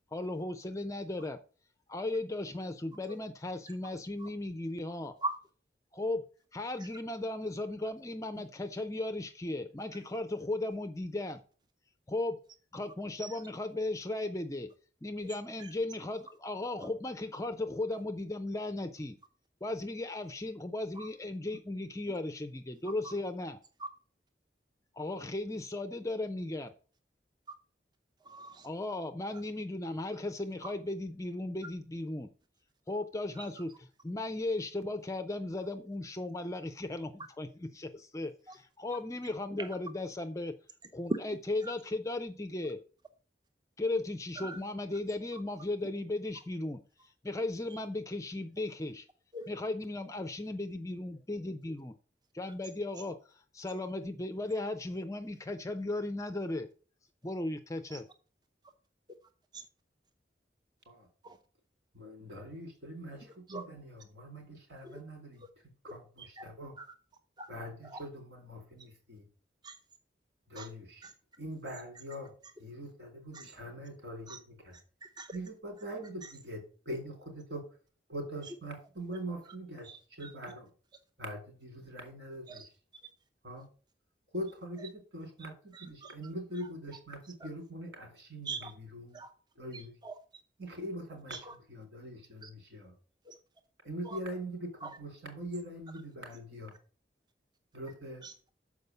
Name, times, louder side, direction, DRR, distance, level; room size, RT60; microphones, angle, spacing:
voice 1, 0.1-1.4 1.9-5.1 5.9-6.3 6.5-11.4 12.1-12.4 12.7-14.7 15.0-19.2 19.6-23.6 25.0-26.7 28.6-32.3 32.9-33.7 34.0-40.6 40.9-42.8 43.8-46.8 47.2-49.1 49.5-51.9 52.3-56.7 57.2-58.0, left 2 dB, 15° left, 8 dB, 0.4 m, -36 dB
voice 2, 28.2-28.7 30.6-30.7 33.3-33.5 38.5-38.6 39.6-39.7 41.1-41.2 41.6-41.7 44.4-44.6 47.7-47.8 49.3-49.5 57.9-58.0 59.5-59.6 61.2-61.4 63.5-63.6 64.8-65.0 65.4-65.5 66.4-66.5 66.8-66.9 67.4-67.5 67.8-68.0 69.6-69.8 70.6-70.7 71.0-71.1 73.3-73.5 74.3-74.4 74.7-75.4 76.2-76.3 78.4-78.5 79.5-79.6 79.8-80.3 82.5-82.7 84.8-84.9 85.7-86.1 86.5-86.7 87.4-87.5 88.4-88.7 89.1-89.3 89.7-90.1 91.3-91.6 92.4-92.5 93.2-93.4 94.0-94.2 94.8-95.0 98.2-98.5, right 2 dB, 25° right, 7 dB, 0.6 m, -41 dB
voice 3, 61.9-65.4 65.8-66.7 67.5-69.2 70.5-71.0 71.4-74.8 75.3-77.6 78.1-79.9 80.2-80.7 81.2-82.6 83.4-83.7 84.3-89.2 89.6-89.9 90.6-91.4 91.7-92.9 93.8-96.7 97.7-98.2, equal, 80° right, 3 dB, 3.3 m, -43 dB
6.8 x 4.8 x 6.6 m, 0.39 s
head